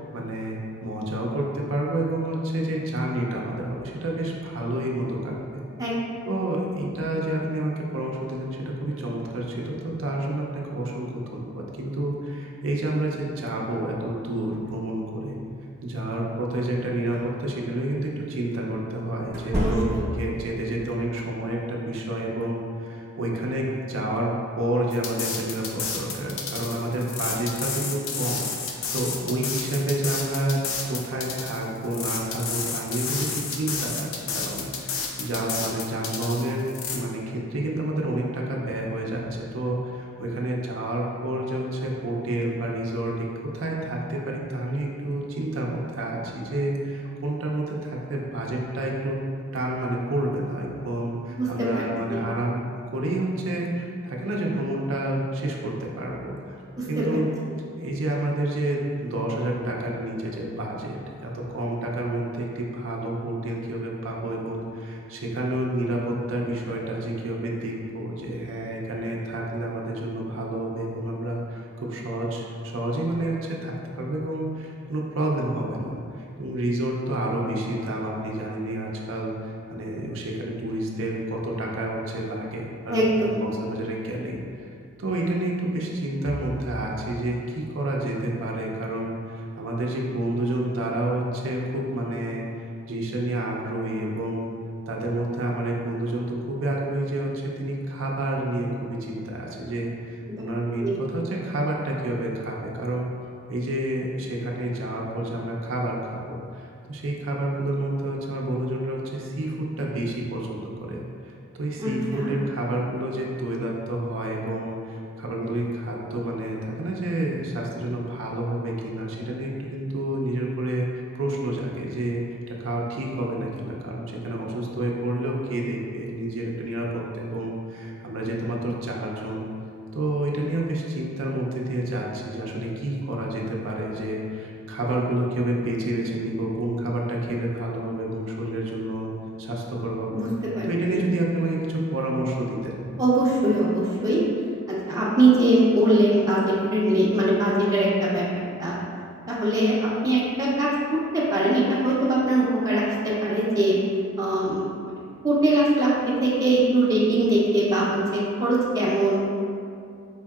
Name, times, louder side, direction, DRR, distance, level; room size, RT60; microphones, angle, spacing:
voice 1, 0.0-5.6 6.2-15.4 15.8-24.3 24.6-30.6 30.8-34.1 34.3-43.3 43.5-49.2 49.5-56.6 56.9-57.3 57.8-83.1 83.4-84.6 85.0-92.4 92.9-94.5 94.9-103.1 103.5-111.0 111.5-129.5 129.9-139.1 139.4-140.3 140.7-142.8, right 1 dB, 80° right, -1 dB, 0.5 m, -29 dB
sound 1, 17.1-17.2 19.3-20.3, equal, 50° right, 0.8 m, -28 dB
voice 2, 19.5-20.0 51.3-51.5 51.7-51.8 52.1-52.2 56.8-57.2 82.9-83.4 100.3-100.4 100.8-100.9 111.8-112.3 140.1-140.3 140.5-141.0 143.0-144.2 144.7-148.2 148.6-148.8 149.3-153.8 154.2-154.7 155.2-159.3, right 1 dB, 20° right, -6 dB, 0.5 m, -22 dB
sound 2, 24.9-37.0, left 5 dB, 80° left, 0.4 m, -31 dB
4.4 x 2.7 x 2.3 m, 2.4 s
head